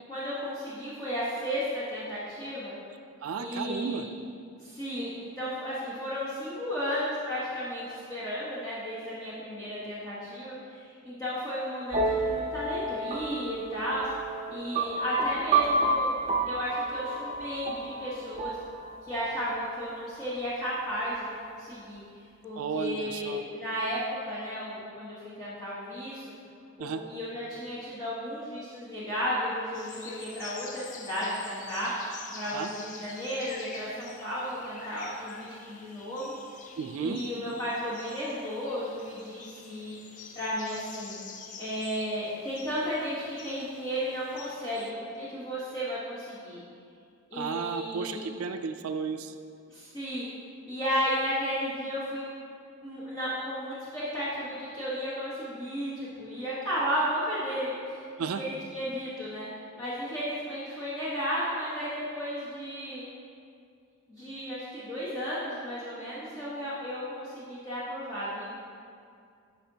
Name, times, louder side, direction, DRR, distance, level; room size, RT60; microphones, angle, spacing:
voice 1, 0.1-2.7 3.4-4.1 4.6-14.1 14.5-16.1 16.5-18.6 19.0-22.0 22.4-24.0 24.2-26.2 26.8-31.9 32.3-36.3 37.0-40.0 40.3-41.2 41.6-46.6 47.3-48.2 49.7-50.3 50.7-52.3 52.8-59.5 59.8-63.1 64.1-68.5, equal, 15° left, -11 dB, 1.2 m, -34 dB
voice 2, 3.2-4.1 22.6-23.4 26.8-27.0 32.5-32.7 36.8-37.2 47.3-49.3 58.2-58.4, right 6 dB, 80° right, 8 dB, 0.4 m, -33 dB
sound 1, 11.9-19.5, right 2 dB, 30° right, 0.6 m, -30 dB
sound 2, 29.7-44.9, left 5 dB, 35° left, 0.4 m, -47 dB
10.0 x 5.7 x 2.8 m, 2.4 s
head